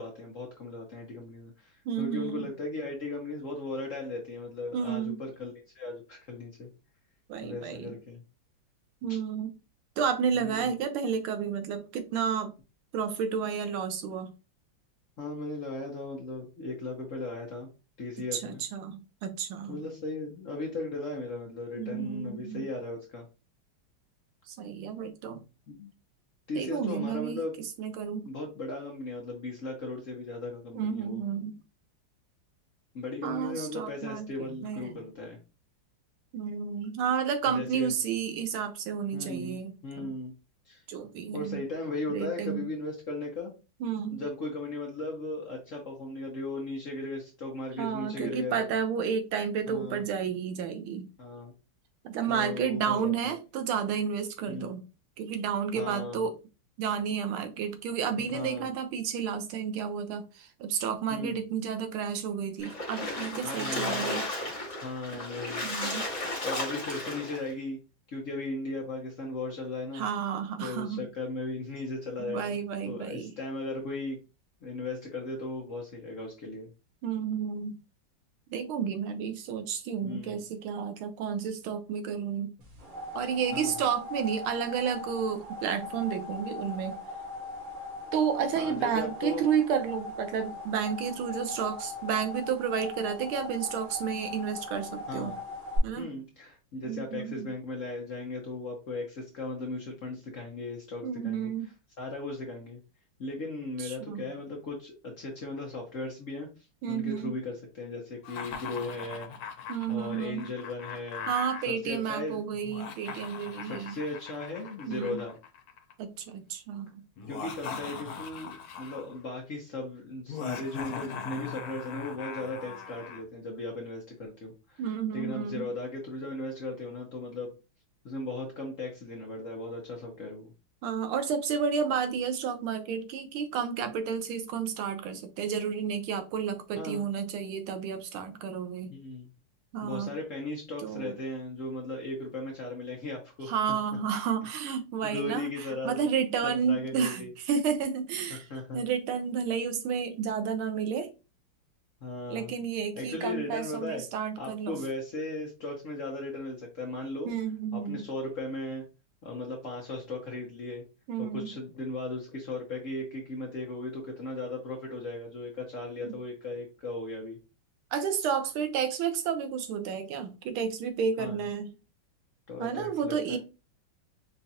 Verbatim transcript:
आते हैं, बहुत कम लगाते हैं आईटी कंपनी में। हम्म क्योंकि उनको हम्म। लगता है कि आईटी कंपनीज बहुत वोलेटाइल रहती है, मतलब आज हम्म, ऊपर कल नीचे, आज ऊपर कल नीचे, वही वैसे वही। करके। हम्म। तो आपने लगाया है हम्म, क्या पहले कभी, मतलब कितना प्रॉफिट हुआ या लॉस हुआ? हाँ मैंने लगाया था, मतलब एक लाख रुपए लगाया था टीसीएस अच्छा में। अच्छा। अच्छा। तो मतलब सही, अभी तक डला है मेरा, मतलब रिटर्न अभी सही हम्म। आ रहा है उसका। सही है भाई। तो टीसीएस तो देखूंगी मैं हमारा भी मतलब किसमें करूँ। बहुत बड़ा कंपनी है, मतलब बीस लाख करोड़ से भी ज्यादा का हम्म कंपनी है वो। हम्म हम्म। बड़ी कंपनी हाँ, से मतलब स्टॉक पैसा मार्केट स्टेबल ग्रो में। करता है। हम्म, हाँ मतलब कंपनी जैसे, उसी हिसाब से होनी हम्म चाहिए, मतलब हम्म जो भी है। और सही टाइम वही होता है रेटिंग। कभी भी इन्वेस्ट करने का, हम्म। जब कोई कंपनी मतलब अच्छा परफॉर्म नहीं कर रही हो, नीचे गिर गए, स्टॉक मार्केट हाँ, नीचे गिर क्योंकि गया। पता है वो एक टाइम पे तो ऊपर हाँ जाएगी ही जाएगी। हाँ, मतलब मार्केट तो तब डाउन है अपना, तो ज्यादा इन्वेस्ट कर दो, हम्म क्योंकि डाउन के बाद तो हाँ, जानी है मार्केट। क्योंकि अभी ने देखा हाँ, था पीछे लास्ट टाइम क्या हुआ था, अब स्टॉक मार्केट हम्म इतनी ज्यादा क्रैश हो गई थी, अब ठीक है, हाँ सही चल रही है। वही, हाँ वही, हम्म। और अभी फिर से नीचे जाएगी, क्योंकि अभी इंडिया पाकिस्तान वॉर चल रहा है ना, हाँ हाँ फिर उस हाँ। चक्कर में भी नीचे चला जाएगा। बाई बाई तो बाई। इस टाइम अगर कोई इन्वेस्ट कर दे तो वो बहुत सही रहेगा उसके लिए। हम्म। देखूंगी, मैं भी सोचती हूँ हम्म कैसे, क्या मतलब कौन से स्टॉक में करूँ। और ये है कि हाँ स्टॉक में नहीं, अलग अलग प्लेटफॉर्म देखूंगी उनमें। तो अच्छा, ये हाँ, जैसे बैंक के आपको, थ्रू ही कर लूँ, मतलब बैंक के थ्रू जो स्टॉक्स बैंक भी तो प्रोवाइड कराते हैं कि आप इन स्टॉक्स में इन्वेस्ट कर सकते हो, हाँ, है ना? हम्म जैसे आप एक्सिस हम्म बैंक में ले जाएंगे तो वो आपको एक्सिस का मतलब म्यूचुअल फंड्स दिखाएंगे, स्टॉक्स दिखाएंगे, हम्म। सारा कुछ दिखाएंगे। लेकिन मेरा अच्छा। तो क्या है, मतलब कुछ अच्छे अच्छे मतलब सॉफ्टवेयर्स भी हैं, उनके थ्रू हम्म भी कर सकते हैं, जैसे कि ग्रो है हम्म और हम्म हम्म। एंजल वन है। हाँ, सबसे पेटीएम अच्छा ऐप है, हो गई, पेटीएम भी भी है। सबसे अच्छा है हम्म। जीरोधा। अच्छा अच्छा। क्योंकि कंपैरेटिव टू मतलब बाकी सब सारे जो मतलब जितने भी सॉफ्टवेयर हैं ना, वो बहुत ज़्यादा टैक्स काट लेते हैं जब भी आप इन्वेस्ट करते हो। हम्म लेकिन हम्म आप हम्म। जीरोधा के थ्रू जब इन्वेस्ट करते हो ना, तो मतलब उसमें बहुत कम टैक्स देना पड़ता है, बहुत अच्छा सॉफ्टवेयर है वो। हाँ, और सबसे बढ़िया बात यह है स्टॉक मार्केट की कि कम कैपिटल से इसको हम स्टार्ट कर सकते हैं, जरूरी नहीं कि आपको लखपति हाँ, होना चाहिए तभी आप स्टार्ट करोगे। हम्म बहुत हाँ। सारे पेनी स्टॉक्स तो रहते हैं जो मतलब एक रुपए में चार मिलेंगे आपको। हाँ हाँ, वही ना, लोरी की तरह मतलब रिटर्न थरथरा के मिलेगी। रिटर्न भले ही उसमें ज्यादा ना मिले, हाँ, लेकिन ये है कि एक्चुअली कम रिटर्न पैसों होता में है, स्टार्ट कर लो। आपको वैसे स्टॉक्स में ज़्यादा रिटर्न मिल सकता है। मान लो हम्म आपने हम्म सौ रुपए में अ, मतलब पाँच सौ स्टॉक खरीद लिए, और हम्म कुछ दिन बाद उसकी सौ रुपए की एक की कीमत एक हो गई, तो कितना ज़्यादा प्रॉफिट हो जाएगा। जो एक का चार लिया था हम्म। वो एक का एक का हो गया अभी। अच्छा, स्टॉक्स पे टैक्स वैक्स का भी कुछ होता है क्या, कि टैक्स भी पे हाँ, करना है? तो है ना, टैक्स वो तो लगता है।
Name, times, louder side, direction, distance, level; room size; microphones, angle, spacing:
voice 1, 0.0-6.7 7.4-8.2 9.1-9.2 10.3-10.7 15.2-17.7 18.0-18.6 19.7-23.2 25.7-25.9 26.5-27.5 28.2-31.2 32.9-35.4 37.5-37.9 39.1-40.3 40.7-40.8 41.3-43.5 44.1-48.7 49.7-50.0 51.2-51.5 52.3-53.3 54.5-54.7 55.7-56.3 58.2-58.7 61.1-61.4 63.4-64.1 64.8-65.7 66.4-67.8 68.1-70.0 70.6-74.2 74.6-76.7 80.0-80.4 83.5-83.8 88.5-89.4 95.1-95.4 96.0-101.5 102.0-102.8 103.2-106.5 106.9-109.3 109.9-111.3 111.7-112.4 113.7-115.4 117.3-124.8 125.1-127.5 128.0-130.5 136.8-137.0 138.9-139.3 139.8-143.5 145.0-146.0 146.4-147.3 148.5-148.8 152.0-152.5 153.0-154.0 154.4-157.3 157.7-158.8 159.2-160.8 161.2-167.4 171.2-171.4 172.5-173.4, left 2 dB, 55° left, 0.9 m, -37 dB
voice 2, 1.8-2.5 4.7-5.2 7.3-8.0 9.0-9.6 10.0-12.5 12.9-14.3 18.3-19.8 21.7-22.7 24.5-25.4 26.5-28.3 30.7-31.5 33.2-35.0 36.3-40.1 40.9-41.6 42.1-42.7 43.8-44.2 47.8-51.1 52.0-54.8 55.2-56.3 56.8-64.3 65.6-66.3 69.9-71.1 72.2-73.3 77.0-77.8 78.5-82.5 83.1-87.0 88.1-95.4 95.8-96.1 96.8-97.5 101.0-101.7 103.8-104.3 106.8-107.4 109.7-110.5 111.3-114.0 114.9-115.2 116.0-117.0 124.8-125.7 130.8-138.9 139.7-140.1 140.8-141.2 143.4-148.5 148.7-151.1 152.3-154.8 157.2-158.0 161.1-161.5 166.0-166.1 167.9-171.7 172.6-173.4, right 7 dB, 85° right, 1.5 m, -31 dB
Splash splatter, 62.6-67.5, left 2 dB, 25° left, 0.9 m, -34 dB
sound 1, 82.6-95.8, left 2 dB, 70° right, 1.9 m, -40 dB
Laughter, 108.2-111.6 112.6-115.9 117.2-119.2 120.3-123.2, left 7 dB, 85° left, 1.5 m, -40 dB
5.0 x 2.3 x 2.7 m
omnidirectional pair, 2.3 m